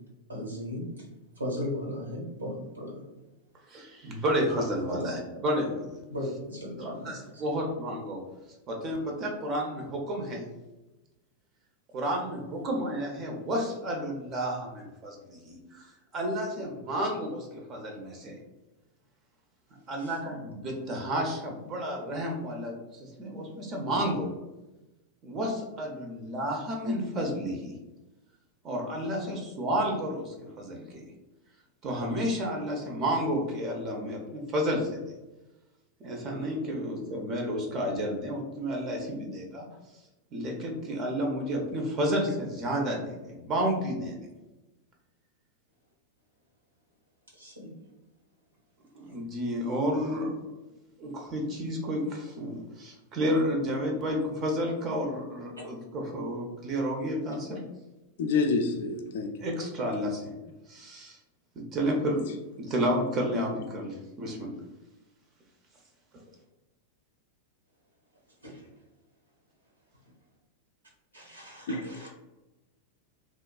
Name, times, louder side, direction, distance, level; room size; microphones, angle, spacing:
voice 1, 0.3-1.1 1.4-3.0 4.9-5.1 6.1-7.4 20.0-20.1 47.4-47.7 68.4-68.7 71.1-72.1, equal, 80° right, 0.8 m, -37 dB
voice 2, 3.7-6.0 6.8-8.2 8.7-10.4 11.9-18.4 19.9-24.3 25.2-27.7 28.6-31.0 31.8-35.1 36.0-39.6 40.3-44.2 48.9-50.3 51.0-57.6 59.4-60.3 60.7-61.2 61.6-62.2 62.6-64.5, equal, 30° right, 0.5 m, -31 dB
voice 3, 58.2-59.3 71.7-71.8, left 4 dB, 55° left, 0.3 m, -27 dB
2.9 x 2.2 x 2.2 m
figure-of-eight pair, 90°, 0 cm